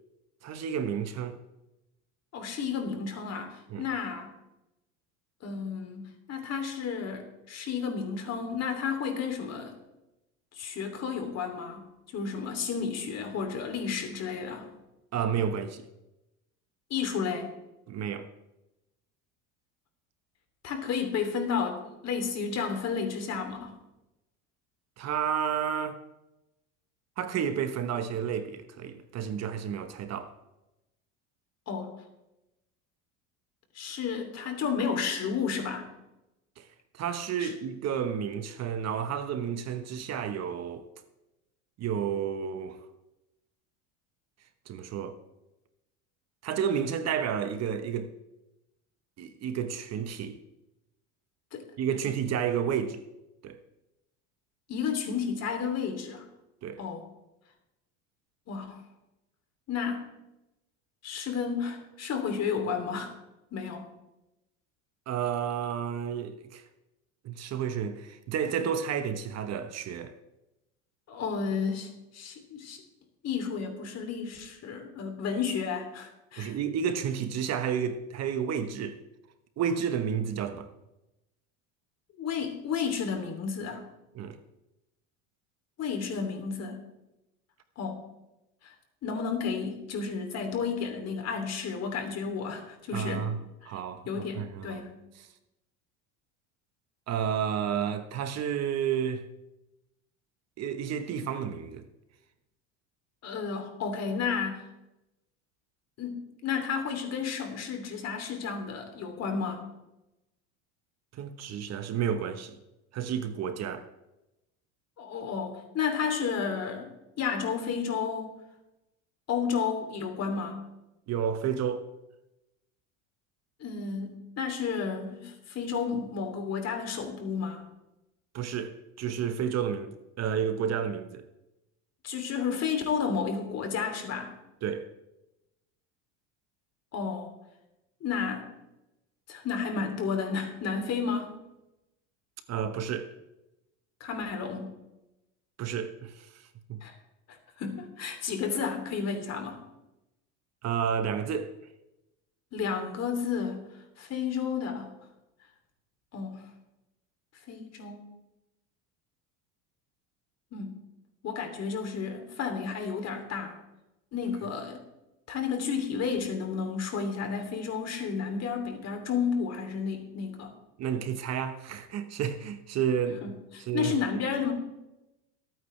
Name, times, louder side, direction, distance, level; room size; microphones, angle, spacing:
voice 1, 0.4-1.4 3.7-3.9 15.1-15.9 17.9-18.3 25.0-26.0 27.2-30.3 36.6-36.7 36.9-40.8 41.8-42.8 44.7-45.2 46.4-48.1 49.2-50.4 51.8-53.0 53.4-53.6 56.6-56.8 65.1-66.6 67.2-70.1 76.4-79.0 79.6-80.7 84.1-84.4 92.9-94.8 97.1-99.2 100.6-101.8 111.1-112.6 112.9-113.9 121.1-121.8 128.3-131.3 134.6-134.9 142.5-143.1 145.6-146.4 146.7-146.8 150.6-151.5 170.8-173.2 173.6-173.9, right 8 dB, 45° right, 1.2 m, -31 dB
voice 2, 2.3-4.3 5.4-9.7 10.5-14.7 16.9-17.5 20.6-23.7 31.7-31.9 33.7-35.9 37.4-37.5 51.5-51.6 54.7-56.2 56.8-57.1 58.5-58.8 59.7-60.1 61.0-63.1 63.5-63.9 71.1-72.8 73.2-76.5 82.2-83.8 85.8-86.8 87.8-88.0 88.6-88.7 89.0-93.3 94.1-94.9 103.2-104.6 106.0-109.6 115.0-116.9 117.2-118.4 119.3-120.6 123.6-127.6 132.0-134.3 136.9-137.3 138.0-138.5 139.3-141.3 144.0-144.7 146.8-146.9 147.3-149.6 152.5-153.7 154.0-154.9 156.1-156.4 157.5-158.1 160.5-160.8 161.2-163.6 164.1-164.8 165.3-170.5 173.2-174.5, left 6 dB, 45° left, 3.0 m, -32 dB
24.0 x 9.1 x 3.3 m
supercardioid pair, 100°, 36 cm